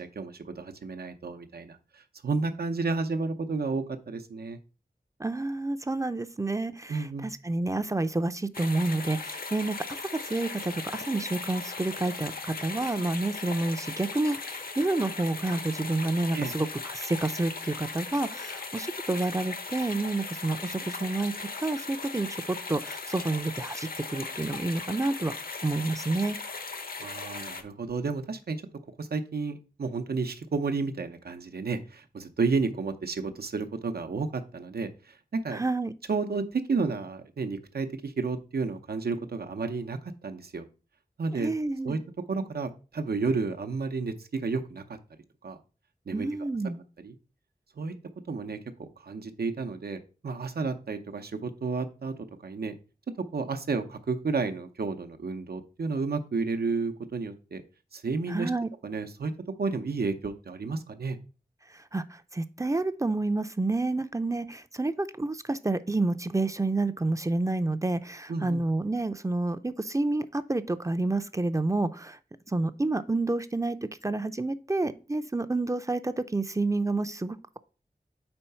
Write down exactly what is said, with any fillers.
じゃあ今日も仕事始めないとみたいな、そんな感じで始まることが多かったですね。ああ、そうなんですね。うんうん。確かにね、朝は忙しいと思うので、ね、なんか朝が強い方とか、朝に習慣を作り変えた方は、まあね、それもいいし、逆に夜の方がご自分がね、なんええ。かすごく活性化するっていう方は、お仕事終わられて、ね、なんかそのお食事の前とか、そういう時にちょこっと外に出て走ってくるっていうのもいいのかなとは思いますね。ああ、なるほど。でも確かにちょっとここ最近、もう本当に引きこもりみたいな感じでね、もうずっと家にこもって仕事することが多かったので、なんかはい。ちょうど適度なね、肉体的疲労っていうのを感じることがあまりなかったんですよ。なのえで、そういったえ。ところから、多分夜あんまり寝つきが良くなかったりとか、う眠りが浅かん。ったり、そういったこともね、結構感じていたので、まあ、朝だったりとか仕事終わった後とかにね、ちょっとこう汗をかくぐらいの強度の運動っていうのをうまく入れることによって、睡眠の質はい。とかね、そういったところにもいい影響ってありますかね？あ、絶対あると思いますね。なんかね、それがもしかしたらいいモチベーションになるかもしれないので、あうんうん。のね、そのよく睡眠アプリとかありますけれども、その今運動してない時から始めて、ね、その運動された時に睡眠がもしすごく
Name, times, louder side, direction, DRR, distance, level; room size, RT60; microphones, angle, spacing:
voice 1, 0.0-1.8 2.2-4.6 6.9-7.3 16.3-16.5 27.0-28.6 29.0-35.6 36.1-40.7 41.2-41.5 41.8-42.0 42.3-44.8 45.4-45.6 46.1-46.3 47.0-47.1 47.8-47.9 48.3-50.0 50.2-52.1 52.4-52.7 53.3-57.6 57.9-58.5 58.8-59.3 59.6-61.2 68.3-68.6, right 4 dB, 90° right, 5 dB, 0.7 m, -31 dB
voice 2, 5.2-10.0 10.2-25.3 25.6-26.4 35.5-35.9 41.3-42.0 46.1-46.8 58.3-58.7 61.7-72.2 72.5-73.8 74.0-77.6, right 2 dB, 20° right, 11 dB, 0.4 m, -29 dB
sound 1, 8.5-27.6, left 4 dB, 70° left, 0.8 m, -38 dB
4.7 x 4.4 x 5.5 m, 0.35 s
wide cardioid pair, 80°, 16 cm